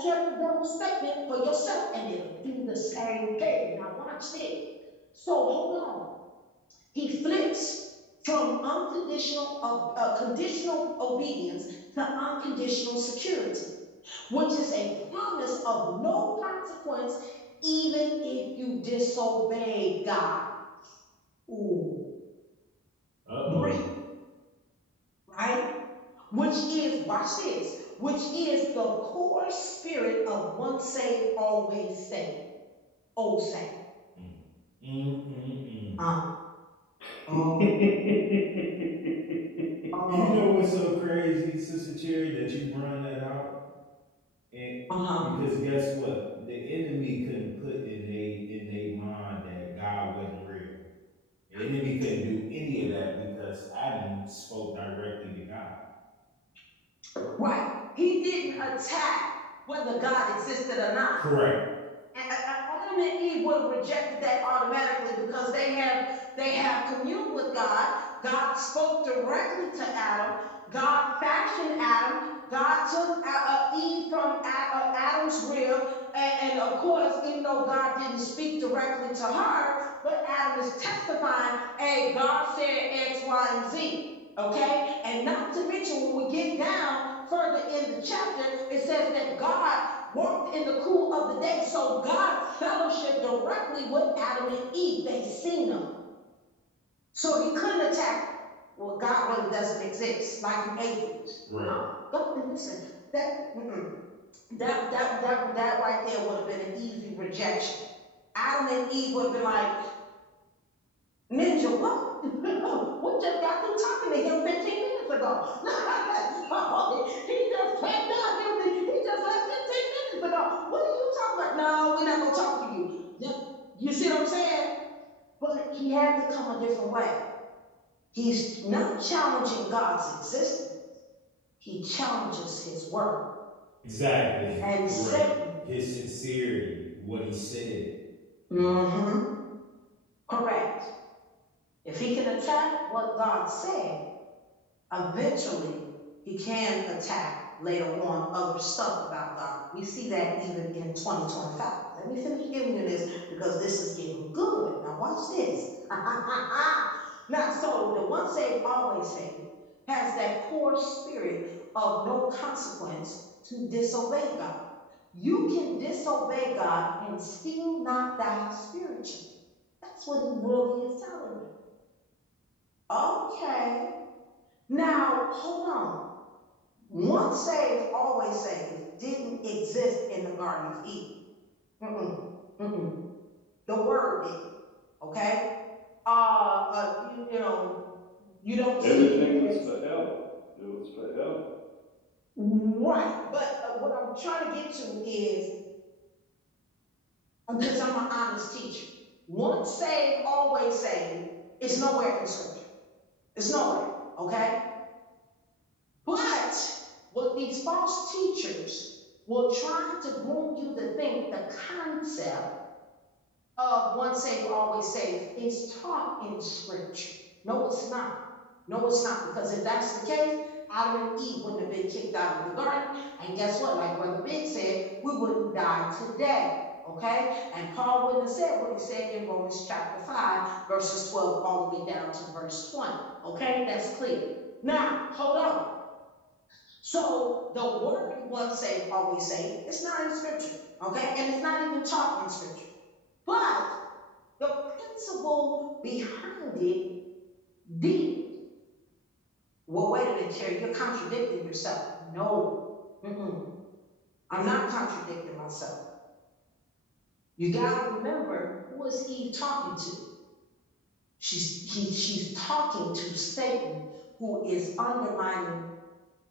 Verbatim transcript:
Share your statement for yourself and then do the same thing. Now watch this. So hold on. He flips from unconditional, uh, uh, conditional obedience to unconditional security, which is a promise of no consequence even if you disobey God. Ooh. Three. Right? Which is, watch this, which is the core spirit of once saved, always saved. Old saved. Mm, mm, mm, uh, um, you know what's so crazy, Sister Cherry, that you brought that out? And uh-huh. Because guess what? The enemy couldn't put in they in their mind that God wasn't real. The enemy couldn't do any of that because Adam spoke directly to God. Right. He didn't attack whether God existed or not. Correct. And Adam and Eve would have rejected that automatically because they have they have communed with God. God spoke directly to Adam. God fashioned Adam. God took uh, Eve from Adam's rib, and, and of course, even though God didn't speak directly to her, but Adam is testifying, hey, God said X, Y, and Z, okay? And not to mention, when we get down further in the chapter, it says that God walked in the cool of the day, so God fellowshiped directly with Adam and Eve. They seen him. So he couldn't attack, well, God really doesn't exist, like an atheist. Right. No. But listen, that, mm-mm. that, that, that, that right there would have been an easy rejection. Adam and Eve would have been like, Ninja, what? What just got through talking to him fifteen minutes ago? He just came down here, he just left fifteen minutes ago. What are you talking about? No, we're not going to talk to you. You see what I'm saying? But he had to come a different way. He's not challenging God's existence. He challenges his word. Exactly. And Satan, his sincerity, what he said. Mm-hmm. Correct. If he can attack what God said, eventually he can attack later on other stuff about God. We see that even in twenty twenty-five. Let me finish giving you this because this is getting good. Now watch this. Now, so the once saved, always saved has that core spirit of no consequence to disobey God. You can disobey God and still not die spiritually. That's what he really is telling you. Okay. Now, hold on. Once saved, always saved didn't exist in the Garden of Eden. Mm-mm. Mm-mm. The word did. Okay? Uh, uh you, you know, you don't see everything was forever. It was forever. Right. But uh, what I'm trying to get to is, because I'm an honest teacher, once saved, always saved, it's nowhere in Scripture. It's nowhere, okay? But what these false teachers will try to groom you to think the concept of once saved, always saved is taught in Scripture. No, it's not. No, it's not. Because if that's the case, Adam and Eve wouldn't have been kicked out of the garden. And guess what? Like Brother Big said, we wouldn't die today. Okay? And Paul wouldn't have said what he said in Romans chapter five, verses twelve, all the way down to verse twenty. Okay? That's clear. Now, hold on. So, the word once saved, always saved, it's not in Scripture. Okay? And it's not even taught in Scripture. But the principle behind it did. Well, wait a minute, Terry, you're contradicting yourself. No. Mm-mm. I'm not contradicting myself. You got to remember, who is Eve talking to? She's, he, she's talking to Satan, who is undermining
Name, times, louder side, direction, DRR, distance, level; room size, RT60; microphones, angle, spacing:
voice 1, 0.0-4.5 5.2-6.0 6.9-7.7 8.2-11.6 11.9-13.7 14.0-20.4 21.5-22.0 23.5-23.8 25.3-25.6 26.3-32.4 33.2-33.7 36.0-36.2 37.3-37.6 39.9-40.4 44.9-45.3 51.5-51.6 57.1-57.6 58.0-59.2 59.7-61.2 62.1-70.3 70.7-72.2 72.5-83.9 84.4-87.0 87.3-95.8 97.1-98.2 98.8-101.8 102.1-102.8 103.1-103.8 104.5-107.7 108.3-109.9 111.3-122.8 123.2-123.3 123.7-124.7 125.4-127.2 128.1-130.5 131.6-133.2 134.6-135.5 138.5-139.2 140.3-140.9 141.8-144.0 144.9-145.8 146.3-147.3 147.6-155.6 155.9-156.8 157.3-159.4 159.9-161.4 161.7-163.1 163.5-164.5 165.1-169.2 170.1-171.4 172.9-173.9 174.7-175.9 176.9-181.0 181.8-182.1 182.6-182.9 183.7-184.4 185.0-185.4 186.0-187.8 188.4-189.6 192.4-195.4 197.5-198.8 199.3-201.2 201.6-202.5 203.4-203.8 204.2-204.6 206.1-206.7 207.1-208.8 209.3-212.4 213.6-217.1 217.4-218.1 218.7-220.3 220.7-224.8 225.0-226.5 226.8-232.9 233.2-234.2 234.6-235.6 236.7-240.5 240.8-242.5 243.3-243.6 244.4-244.5 244.8-245.5 245.8-246.8 247.6-248.2 249.7-252.5 253.0-253.4 254.3-255.8 257.4-260.0 261.2-263.8 264.2-265.7, equal, 10° left, -8 dB, 0.8 m, -29 dB
voice 2, 23.3-23.9 34.2-34.4 34.8-36.0 40.1-43.6 44.5-44.8 45.2-50.8 51.5-55.8 61.2-61.7 101.5-101.8 133.8-134.6 134.9-135.2 135.7-137.9 138.5-138.8, left 1 dB, 45° right, -10 dB, 0.9 m, -31 dB
voice 3, 37.0-39.7 188.8-190.2 190.6-191.4, left 2 dB, 80° left, -5 dB, 0.5 m, -27 dB
2.9 x 2.6 x 3.4 m, 1.3 s
head